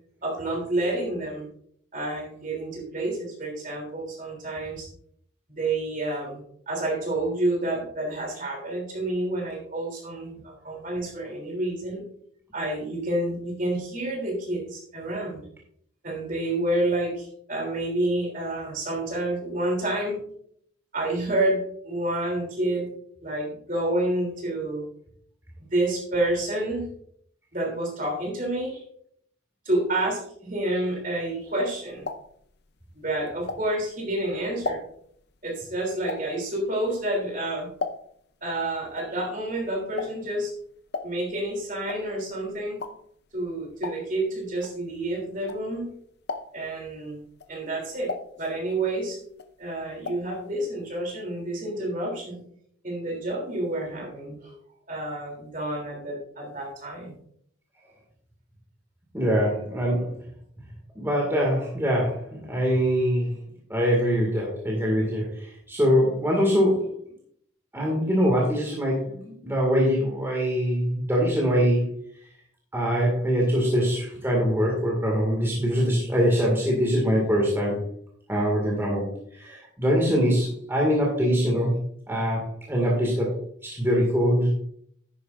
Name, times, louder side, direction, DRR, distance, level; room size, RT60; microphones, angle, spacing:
voice 1, 0.2-1.5 1.9-4.9 5.5-12.0 12.5-15.4 16.0-20.2 20.9-22.9 23.2-24.8 25.6-26.9 27.5-28.8 29.6-32.1 32.9-34.8 35.4-37.7 38.4-40.5 41.0-42.8 43.3-45.8 46.5-47.2 47.5-48.1 48.4-49.2 49.6-52.4 52.8-54.5 54.9-57.1, right 1 dB, 40° right, -1 dB, 3.2 m, -29 dB
sound 1, 31.5-34.0 34.4-38.3 38.6-45.9 46.2-46.8 47.3-49.0 49.3-50.4 50.6-50.7 51.0-51.1, left 3 dB, 50° left, 0.7 m, -37 dB
voice 2, 59.1-60.1 61.0-63.4 63.7-66.9 67.7-71.9 72.7-77.8 78.3-81.8 82.1-83.3 83.6-84.5, equal, 10° right, -3 dB, 2.1 m, -23 dB
10.5 x 9.8 x 2.6 m, 0.66 s
head